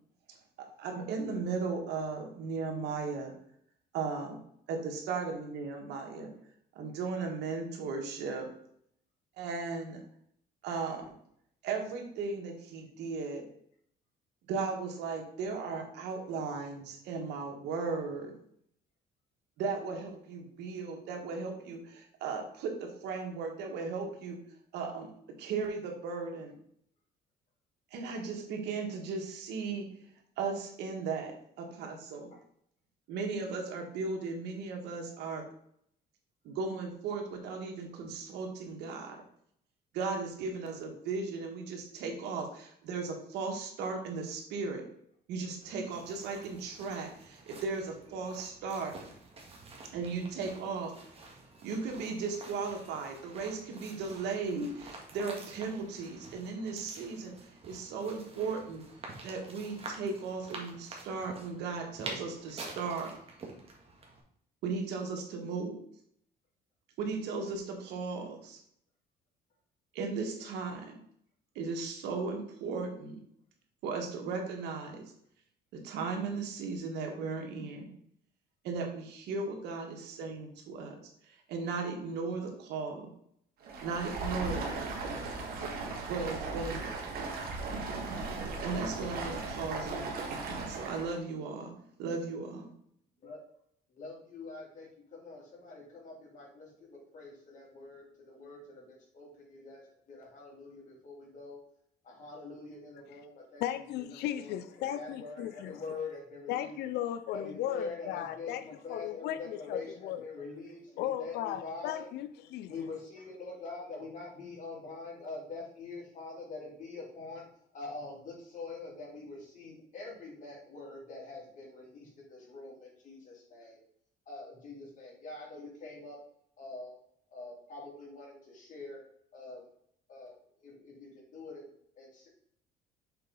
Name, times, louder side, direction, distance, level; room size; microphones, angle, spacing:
voice 1, 0.8-3.3 3.9-4.4 4.7-6.3 6.7-8.4 9.4-10.0 10.6-11.1 11.6-13.4 14.5-18.3 19.6-24.4 24.7-25.1 25.4-26.5 27.9-29.9 30.4-31.3 31.6-32.3 33.1-35.4 36.4-39.2 39.9-44.8 45.3-48.9 49.9-50.9 51.6-58.8 59.2-63.1 64.6-65.8 67.0-68.6 69.9-70.9 71.5-73.2 73.8-75.0 75.8-77.9 78.6-81.0 81.3-83.1 83.8-84.7 86.1-86.9 88.6-91.7 92.0-92.7, right 4 dB, 85° right, 1.7 m, -36 dB
sound 1, 45.6-64.2, right 3 dB, 35° right, 1.9 m, -48 dB
Stream, 83.6-91.2, right 3 dB, 60° right, 1.9 m, -37 dB
voice 2, 94.0-98.9 99.1-101.6 102.0-103.6 103.9-104.0 104.2-104.6 104.9-106.7 107.3-112.1 112.7-117.5 117.7-123.8 124.3-126.2 126.6-127.0 127.3-129.0 129.3-129.6 130.1-130.3 130.6-131.6 132.0-132.3, left 3 dB, 50° left, 3.1 m, -44 dB
voice 3, 103.6-105.7 106.5-110.3 111.0-112.9, left 12 dB, 80° left, 0.4 m, -36 dB
6.7 x 4.6 x 4.0 m
cardioid pair, 110°, 17 cm